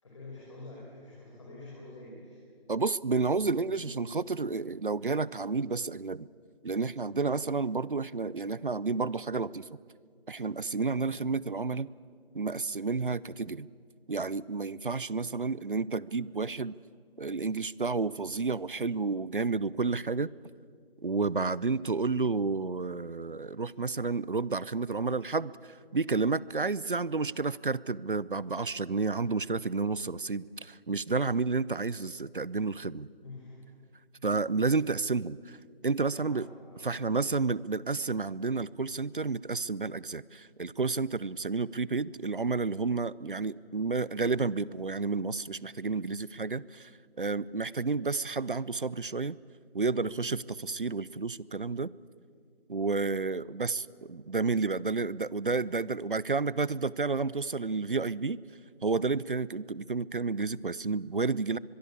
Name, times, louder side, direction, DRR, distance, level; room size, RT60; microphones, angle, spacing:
voice 1, 0.0-2.4 3.7-4.0 8.5-8.7 33.2-33.6 36.1-37.5 49.8-50.2, left 2 dB, 30° left, -4 dB, 4.9 m, -48 dB
voice 2, 2.7-6.3 6.6-9.8 10.3-11.9 12.3-13.7 14.1-16.8 17.2-20.3 21.0-33.1 34.2-35.6 35.8-36.4 36.8-46.9 47.2-49.4 49.7-51.9 52.7-58.4 58.8-61.6, right 4 dB, 60° right, 21 dB, 0.6 m, -31 dB
23.0 x 22.5 x 8.5 m, 2.1 s
figure-of-eight pair, 165°, 30 cm